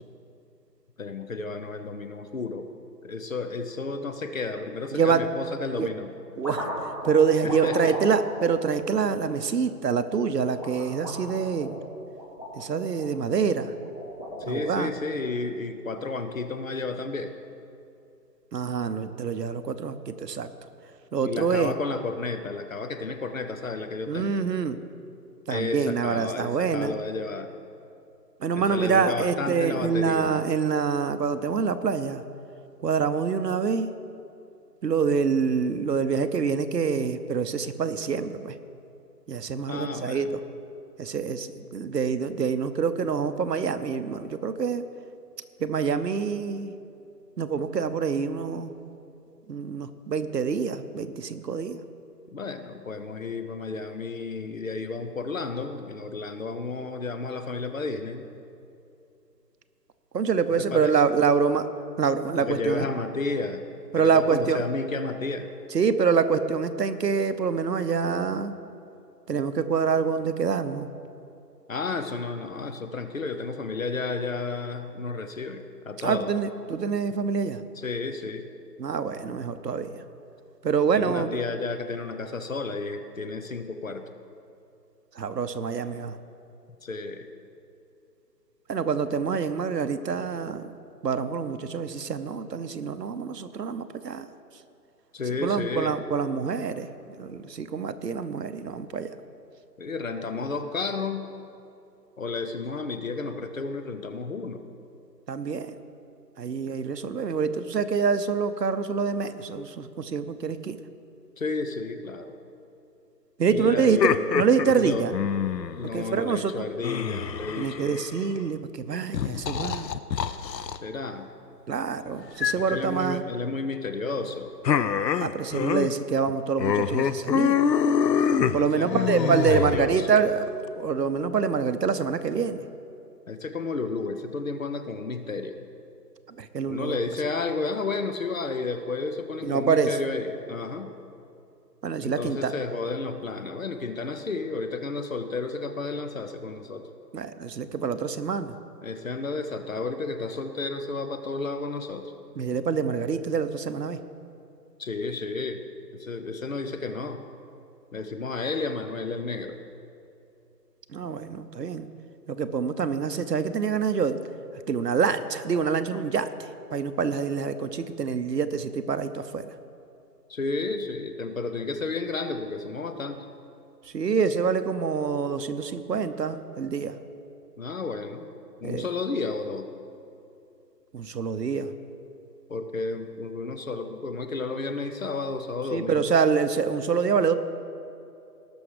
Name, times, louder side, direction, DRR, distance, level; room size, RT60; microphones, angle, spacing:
voice 1, 1.0-2.7 3.0-6.1 7.4-8.0 14.4-17.3 21.2-24.4 25.5-27.5 28.6-30.4 39.7-40.3 52.3-58.3 60.6-60.9 62.4-63.7 64.0-65.5 71.7-76.3 77.8-78.5 80.9-84.0 86.8-87.3 95.1-96.0 99.8-101.3 102.2-104.6 111.4-112.3 113.5-114.2 114.8-115.1 115.7-117.9 120.8-121.3 122.6-124.5 128.6-130.1 133.3-135.6 136.7-140.9 142.0-146.9 148.8-152.1 154.8-155.6 155.9-157.2 157.9-159.6 170.3-173.2 177.6-178.3 178.6-179.7 182.5-186.1, left 3 dB, 55° left, 8 dB, 0.9 m, -32 dB
sound 1, 5.2-5.4 6.0-9.6 10.4-13.1 13.7-15.0, equal, 15° left, 1.1 m, -37 dB
voice 2, 7.0-11.8 12.6-13.7 14.5-14.9 18.5-20.5 21.1-21.7 24.1-24.8 25.5-26.9 28.4-32.2 32.8-33.9 34.8-38.6 39.3-40.3 41.0-44.8 45.6-46.7 47.4-48.9 49.5-51.8 60.1-61.7 62.0-62.9 63.9-64.6 65.7-68.6 69.3-70.9 76.0-77.6 78.8-80.0 80.6-81.4 85.1-86.2 88.7-90.7 91.0-94.3 95.4-99.1 105.3-105.8 106.4-110.8 113.4-114.0 114.3-115.1 115.9-116.6 117.6-119.9 121.7-123.2 125.2-127.7 128.5-130.5 130.8-132.6 136.3-137.0 139.4-140.0 141.8-142.5 147.1-148.5 152.4-154.0 160.9-161.9 162.3-164.2 164.7-169.5 173.8-177.0 178.6-178.9 180.9-181.7 185.7-187.4, right 6 dB, 75° right, 10 dB, 0.9 m, -26 dB
sound 2, 113.8-115.8 116.8-118.2 119.1-120.8 122.4-122.8 124.7-125.9 126.2-126.3 126.6-130.2, left 7 dB, 80° left, 0.7 m, -25 dB
18.5 x 6.3 x 4.9 m, 2.6 s
hypercardioid pair, 175°, 50 cm